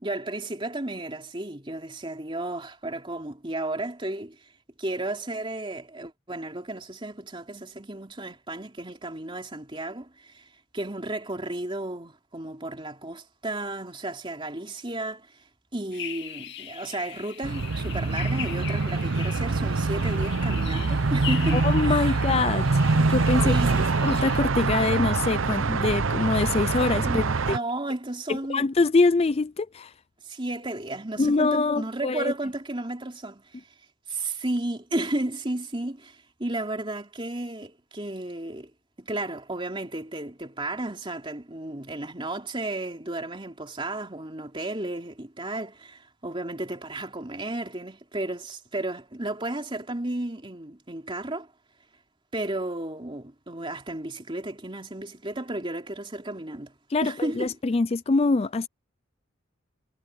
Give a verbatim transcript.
Yo al principio también era así, yo decía, Dios, ¿pero cómo? Y ahora estoy, quiero hacer, eh, eh, bueno, algo que no sé si has escuchado que se hace aquí mucho en España, que es el Camino de Santiago, que es un recorrido como por la costa, no sé, hacia Galicia, y, o sea, hay rutas súper largas, y otras, la que quiero hacer son siete días caminando. Oh my God. Yo pensé que es ruta cortica de no sé cuánto, de como de seis horas. Pero ¿de, No, estos de son cuántos días me dijiste? siete días, no sé cuántos, No no recuerdo puede. cuántos kilómetros son. Sí, sí, sí. Y la verdad que, que claro, obviamente te, te paras, o sea, te- mm, en las noches duermes en posadas o en hoteles y tal. Obviamente te paras a comer, tienes, pero, s- pero lo puedes hacer también en, en carro, pero o hasta en bicicleta. Hay quien hace en bicicleta, pero yo la quiero hacer caminando. Claro, pues la experiencia es como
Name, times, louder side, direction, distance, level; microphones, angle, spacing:
voice 1, 0.0-4.5 4.8-15.4 15.7-22.2 23.4-23.9 27.0-28.6 30.2-33.6 34.1-38.7 39.0-51.5 52.3-56.7 57.0-57.5, right 2 dB, 25° right, 3.0 m, -33 dB
sound 1, 15.9-24.4, left 10 dB, 55° left, 2.7 m, -40 dB
sound 2, 17.4-27.6, right 3 dB, 80° right, 0.8 m, -24 dB
voice 2, 21.5-23.6 24.0-27.2 28.3-29.9 31.2-32.3 56.9-58.7, left 3 dB, 30° left, 0.4 m, -24 dB
head